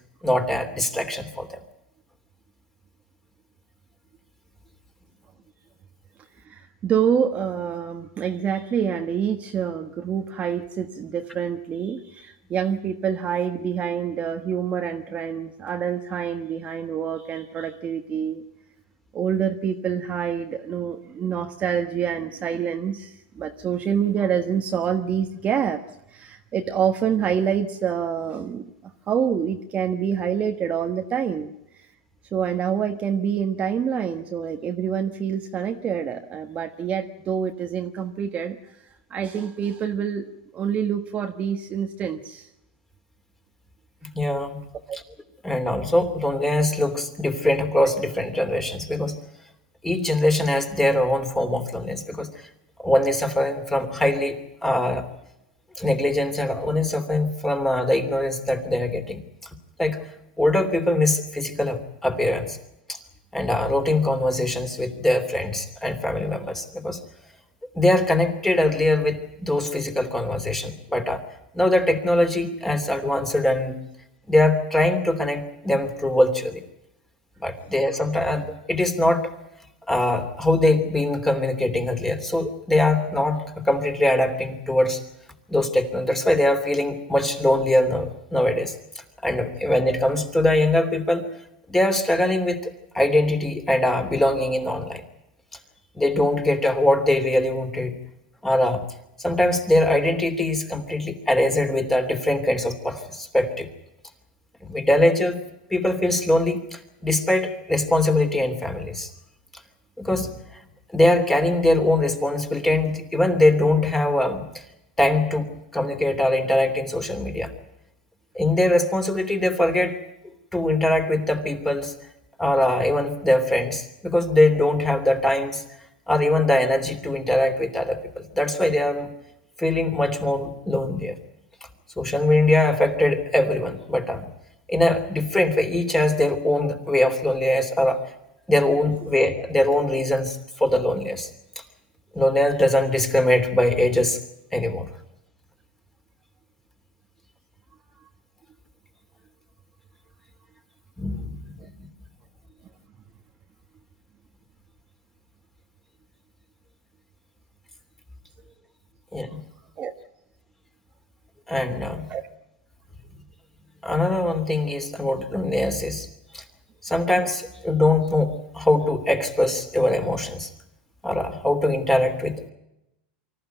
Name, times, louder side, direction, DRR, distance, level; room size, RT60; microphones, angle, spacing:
voice 1, 0.2-1.6 44.0-44.6 44.9-45.0 45.4-49.2 49.8-52.3 52.8-55.0 55.8-59.2 59.8-60.1 60.4-62.6 62.9-63.0 63.3-67.0 67.7-71.2 71.5-73.8 74.3-76.6 77.4-79.3 79.9-85.0 85.5-91.2 91.7-95.0 95.9-97.9 98.4-98.8 99.2-103.7 104.6-105.4 105.7-109.1 110.0-110.6 110.9-114.6 115.0-115.5 115.7-117.5 118.3-120.0 120.5-121.9 122.4-125.6 126.1-129.1 129.6-131.2 132.0-134.3 134.7-138.0 138.5-141.3 142.1-144.2 144.5-144.9 151.0-151.5 151.8-151.9 159.1-159.4 161.5-162.1 163.8-166.1 166.3-166.4 166.8-170.5 171.0-172.5, left 1 dB, 5° left, 6 dB, 3.1 m, -22 dB
voice 2, 6.4-18.4 19.1-25.8 26.1-31.9 32.3-38.6 39.1-42.5 44.9-45.0 159.8-159.9 162.1-162.2, right 8 dB, 25° right, 4 dB, 1.4 m, -26 dB
25.0 x 14.5 x 9.3 m, 0.85 s
supercardioid pair, 130°, 5 cm